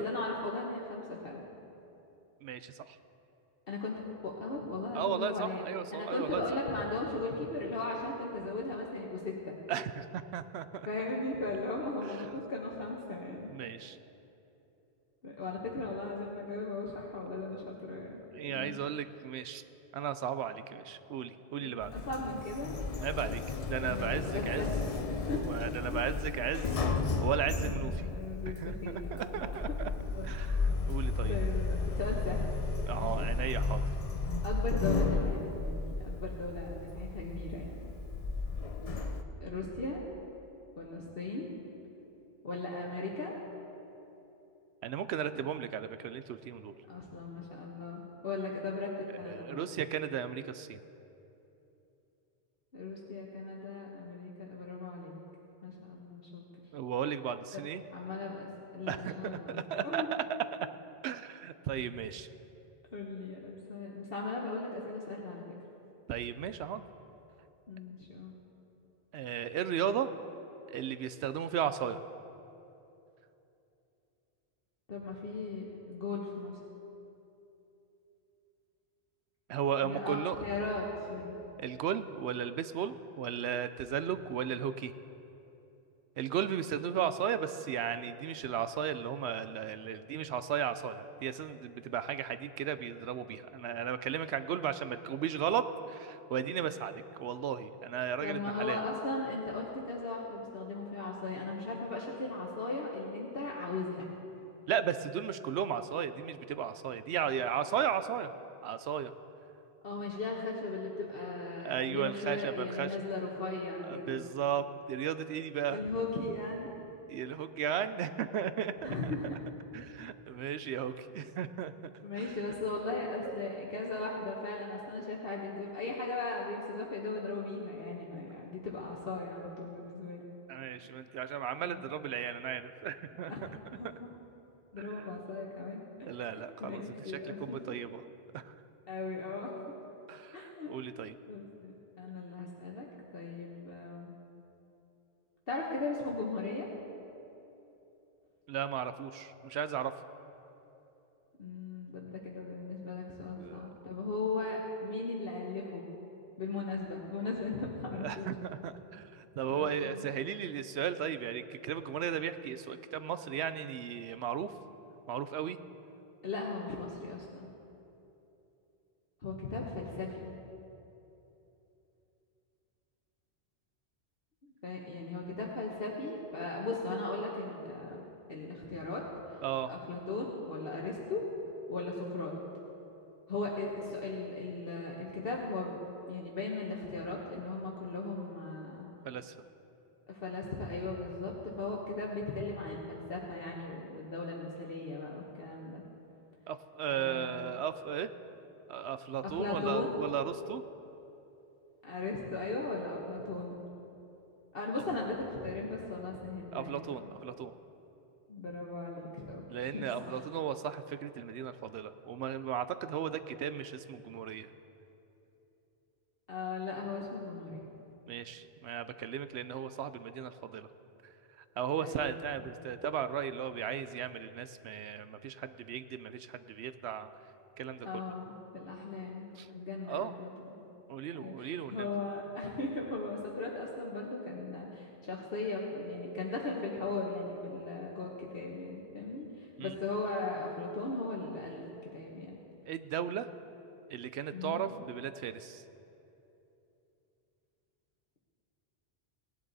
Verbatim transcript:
اللي انا اعرفه والله ان هي خمسه فعلا. ماشي صح. انا كنت بوقعه والله. اه والله صح. ايوه صح. ايوه والله صح. انا كنت بقول لك ما عندهمش جول كيبر اللي هو عشان كنت تزودها مثلا يبقوا سته. فاهمني؟ فاللي هم المفروض كانوا خمسه يعني. ماشي. وعلى فكره والله العظيم انا جاوب اهو صح والله انا شاطره يعني. ايه عايز اقول لك ماشي. انا صعبه عليك يا باشا. قولي قولي اللي بعده. اصعب من كده؟ عيب عليك. ده انا بعزك عز. ده انا بعزك عز ولا عز منوفي. قولي طيب. سؤال سهل. اه عينيا حاضر. اكبر دوله اكبر دوله مساحتها كبيره يعني روسيا ولا الصين ولا امريكا؟ انا ممكن ارتبهم لك على فكره اللي انت قلتيهم دول اصلا ما شاء الله. ولا كده برتب روسيا كندا امريكا الصين. روسيا كندا امريكا. برافو عليك ما شاء الله شاطر. واقول لك بعد الصين ايه؟ عماله بس. طيب ماشي. قول لي بس عماله بقول لك اسئله سهله على فكره. طيب ماشي اهو. ماشي اه. ايه الرياضه اللي بيستخدموا فيها عصايه؟ طب ما في جولف مثلا. هو هم كلهم الجول ولا البيسبول ولا التزلج ولا الهوكي؟ الجولف بيستخدموا فيها عصايه بس يعني دي مش العصايه اللي هما دي مش عصايه عصايه دي اساسا بتبقى حاجه حديد كده بيضربوا بيها. انا انا بكلمك عن الجولف عشان ما تجاوبيش غلط واديني بساعدك والله انا يا راجل ابن حلال. هو اصلا انت قلت كذا واحده بيستخدموا فيها عصايه انا مش عارفه بقى شكل العصايه اللي انت عاوزها. لا بس دول مش كلهم عصايه. دي مش بتبقى عصايه. دي عصايه عصايه عصايه اه مش دي الخشب اللي بتبقى. ايوه الخشب الخشب رفيع بالظبط. رياضه ايه دي بقى؟ الهوكي يعني. الهوكي يعني. ماشي يا هوكي. ماشي بس والله اصل كذا واحده فعلا اصل انا شايفه عادي الجولف اي حاجه بقى بيمسكوها في ايدهم يضربوا بيها يعني دي تبقى عصايه على طول بالنسبه لي. ماشي ما انت عشان عماله تضربي العيال انا عارف. ضربوا بعصايه كمان. لا لا خلاص انت شكلك ام طيبه قوي. اه قولي طيب. انا اللي هسألك. طيب تعرف كده اسمه الجمهورية؟ لا ما اعرفوش مش عايز اعرفه. امم ده كده بالنسبة لك سؤال صعب. طب هو مين اللي ألفه بالمناسبة؟ بالمناسبة انت ما تعرفوش. طب هو سهلي لي السؤال. طيب يعني كتاب الجمهورية ده بيحكي كتاب مصري يعني معروف معروف قوي؟ لا هو مش مصري اصلا. هو كتاب فلسفي يعني هو كتاب فلسفي. بص انا هقول لك الاختيارات. اه افلاطون ولا ارسطو ولا سقراط؟ هو السؤال الكتاب هو يعني باين من الاختيارات ان هم كلهم فلاسفه فلاسفه ايوه بالظبط. فهو الكتاب بيتكلم عن الفلسفه يعني والدوله المثاليه بقى والكلام ده. أف... أف... ايه افلاطون ولا ولا ارسطو؟ ارسطو ايوه ولا افلاطون؟ انا بص انا اديتك اختيارين بس والله سهل. افلاطون افلاطون. برافو عليك. لان افلاطون هو صاحب فكره المدينه الفاضله وما اعتقد هو ده الكتاب مش اسمه الجمهوريه. آه لا هو اسمه الجمهوريه. ماشي ما بكلمك لان هو صاحب المدينه الفاضله او هو تبع الراي اللي هو بيعايز يعمل الناس ما فيش حد بيكذب ما فيش حد بيخدع الكلام ده كله. اه بالاحلام الجنه. اه قولي له قولي له والنبي. هو هو سقراط اصلا برضه كان شخصيه يعني كان داخل في الحوار يعني جوه الكتاب يعني فاهمني. بس هو افلاطون هو اللي الف الكتاب يعني. ايه الدوله اللي كانت تعرف ببلاد فارس؟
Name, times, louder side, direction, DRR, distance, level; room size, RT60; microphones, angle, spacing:
voice 1, 0.0-1.5 3.7-5.6 5.9-9.6 10.9-13.5 15.2-18.2 18.5-18.8 21.5-22.7 23.8-25.6 25.9-26.0 27.2-27.3 27.6-29.6 30.0-30.3 31.3-32.5 32.9-33.3 34.4-37.8 39.4-40.0 40.8-41.5 42.4-43.3 45.3-45.5 46.9-49.7 52.7-55.1 55.6-56.4 57.5-57.6 57.9-60.1 62.9-65.6 67.7-68.3 74.9-76.6 79.8-81.4 98.2-104.1 109.8-114.2 115.7-116.7 118.8-119.3 122.0-130.2 130.8-130.9 131.6-131.8 133.3-134.1 134.7-136.1 136.6-137.8 138.9-139.7 140.3-140.7 141.3-142.9 143.1-144.2 145.5-146.7 151.4-155.8 156.4-158.3 159.5-160.1 166.2-167.5 169.2-170.3 174.6-178.0 178.3-181.3 181.7-182.3 183.3-185.8 186.1-188.9 190.1-195.8 196.9-197.5 199.2-200.0 201.8-203.6 204.5-207.1 208.3-209.4 209.7-210.3 216.3-217.7 221.8-222.1 227.8-230.6 231.1-241.6 241.9-242.4 244.3-244.6, left 3 dB, 60° left, -2 dB, 1.3 m, -38 dB
voice 2, 2.4-3.0 4.9-6.4 9.7-10.9 13.5-14.0 17.5-19.6 19.9-21.9 23.0-23.4 23.7-24.7 25.3-27.9 28.6-29.9 30.2-30.6 30.9-31.4 32.9-33.8 44.8-46.7 49.2-50.8 56.7-57.8 58.9-60.4 61.0-62.3 66.1-66.8 69.1-70.1 70.7-72.0 79.5-80.4 81.6-84.9 86.2-98.8 104.7-108.3 108.6-109.1 111.6-112.9 113.8-115.8 117.1-119.0 119.7-121.9 122.1-122.3 123.2-123.4 130.5-133.3 134.8-135.1 136.1-136.8 137.4-138.0 138.3-138.5 140.1-141.1 148.5-149.9 153.4-153.6 158.0-164.5 165.1-165.6 179.4-179.7 189.0-189.3 196.5-198.1 198.7-200.6 206.5-207.5 209.5-214.5 218.1-220.7 221.6-227.1 227.6-227.9 229.4-229.5 229.9-230.1 230.9-231.9 239.6-239.7 242.7-243.3 243.9-245.6, right 9 dB, 75° right, 12 dB, 0.8 m, -35 dB
Sliding door, 21.8-39.2, left 3 dB, 40° left, 0.6 m, -34 dB
18.0 x 11.0 x 4.0 m, 3.0 s
omnidirectional pair, 1.1 m